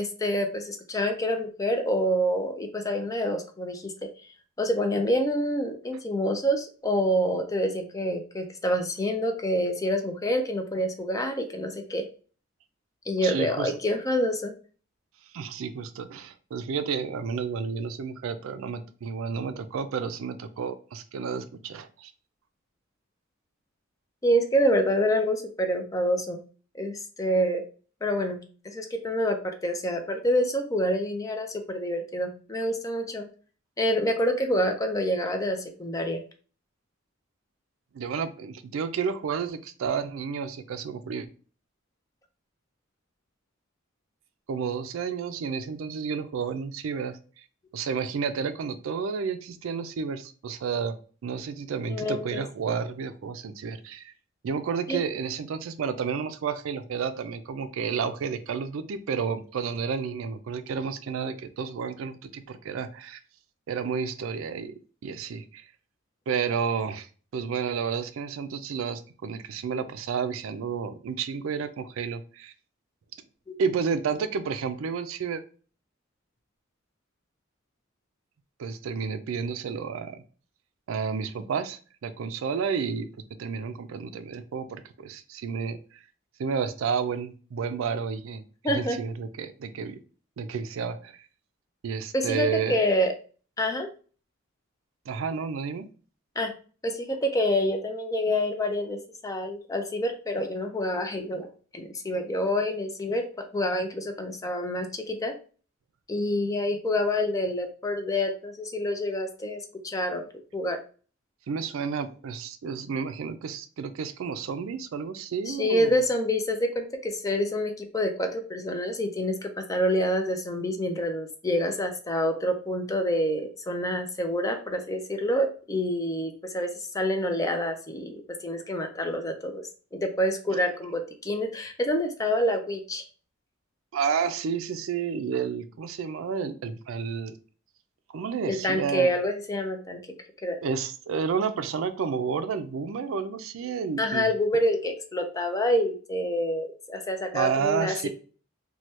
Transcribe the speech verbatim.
este, pues, escuchaban que era mujer o y pues había una de dos, como dijiste, o se ponían bien encimosos o te decían que que qué estabas haciendo, que si eras mujer, que no podías jugar y que no sé qué. Y yo Sí, de: "Ay, justo. qué enfadoso". Sí, justo. Pues fíjate, al menos, bueno, yo no soy mujer, pero no me to igual no me tocó, pero sí me tocó más que nada escuchar. Y es que de verdad era algo súper enfadoso. Este, pero bueno, eso es quitando aparte, o sea, aparte de eso, jugar en línea era súper divertido. Me gusta mucho. Eh, me acuerdo que jugaba cuando llegaba de la secundaria. Yo me la yo quiero jugar desde que estaba niño, si acaso cumplí como doce años, y en ese entonces yo lo jugaba en un ciber. O sea, imagínate, era cuando todavía existían los cibers. O sea, no sé si No también te tocó ir a inventes. jugar videojuegos en ciber. Yo me acuerdo Sí, que en ese entonces, bueno, también no más jugaba Halo, era también como que el auge de Call of Duty, pero cuando no era en línea, me acuerdo que era más que nada de que todos jugaban Call of Duty porque era, era muy historia y, y así. Pero, pues bueno, la verdad es que en ese entonces la verdad es que con el que sí me la pasaba viciando un chingo era con Halo. Y pues de tanto que, por ejemplo, iba al ciber, pues terminé pidiéndoselo a, a mis papás, la consola, y pues me terminaron comprando también el juego porque pues sí me, sí me gastaba buen, buen varo ahí en, en el ciber de que, de que, vi- de que viciaba. Y pues fíjate este, que, ajá, ajá, no, no dime. ah, pues fíjate que yo también llegué a ir varias veces al, al ciber, pero yo no jugaba Halo en el ciber. Yo en el ciber ju- jugaba incluso cuando estaba más chiquita y ahí jugaba el de Left four Dead, no sé si lo llegaste a escuchar o jugar. Sí me suena, pues es- me imagino que es, creo que es como zombies o algo así, Sí, es de o... zombies. Haz de cuenta que eres un equipo de cuatro personas y tienes que pasar oleadas de zombies mientras los llegas hasta otro punto de zona segura, por así decirlo. Y pues a veces salen oleadas y pues tienes que matarlos a todos. Y te puedes curar con botiquines. Es donde estaba la witch. Ah, sí, sí, sí, y el, ¿cómo se llamaba? El, el, el- ¿cómo le El tanque, decía? algo así se llama tanque, creo que era. Es, era una persona como gorda, el boomer o algo así, el, Ajá, el el- boomer el que explotaba y te, o sea, sacaba como un Ah, sí, ácido.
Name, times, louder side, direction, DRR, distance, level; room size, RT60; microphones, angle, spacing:
voice 1, 0.0-3.9 4.6-12.0 13.1-14.5 24.2-26.4 26.7-27.6 28.0-28.4 28.6-33.3 33.8-36.2 51.9-52.4 54.9-55.0 73.5-73.6 88.6-89.0 92.1-93.1 93.6-93.9 96.4-96.5 96.8-99.0 99.2-103.3 103.5-105.3 106.1-110.2 110.5-110.8 115.5-133.0 138.5-140.0 140.4-140.6 144.0-148.1, equal, 15° left, 5 dB, 0.4 m, -27 dB
voice 2, 13.2-13.7 15.3-22.1 37.9-41.3 44.5-47.4 47.7-51.0 51.2-54.1 54.4-63.2 63.7-64.7 65.0-65.7 66.3-67.1 67.3-72.5 73.6-75.4 78.6-80.2 80.9-83.1 83.4-86.0 86.4-90.0 90.4-91.2 91.8-92.8 95.1-95.9 110.1-110.2 111.5-116.0 133.9-137.3 138.1-139.1 140.6-144.3 147.3-148.1, right 6 dB, 75° right, 9 dB, 0.4 m, -31 dB
3.1 x 2.2 x 2.8 m, 0.39 s
head